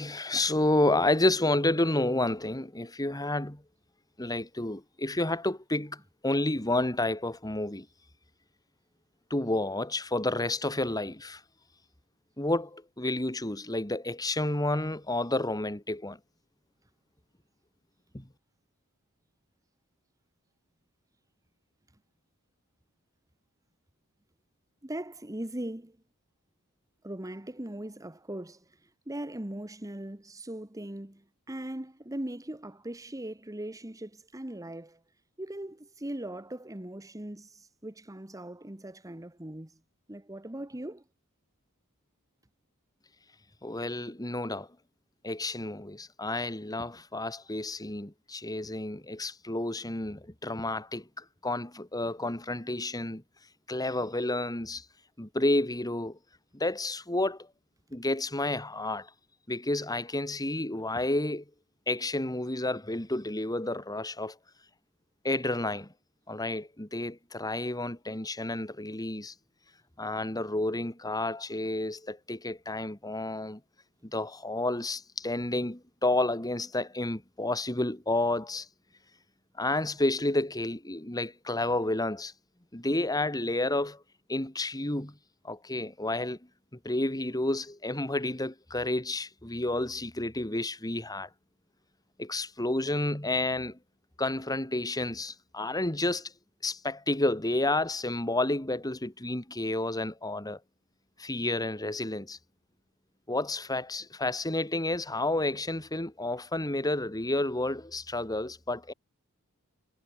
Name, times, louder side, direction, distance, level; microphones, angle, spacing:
voice 1, 0.0-3.6 4.2-7.9 9.3-11.4 12.4-16.2 18.1-18.3 43.6-44.7 45.2-53.2 53.7-54.8 55.2-56.2 56.5-57.4 57.9-59.1 59.5-61.4 61.9-64.4 65.2-65.9 66.3-69.3 70.0-73.6 74.1-78.7 79.6-82.3 82.7-84.0 84.3-85.1 85.4-86.4 86.8-91.3 92.2-93.8 94.2-96.3 96.6-100.6 101.2-102.4 103.3-108.9, left 2 dB, 15° left, 2.4 m, -30 dB
voice 2, 24.8-26.0 27.0-35.0 35.4-39.8 40.1-41.0, right 1 dB, 15° right, 1.3 m, -40 dB
head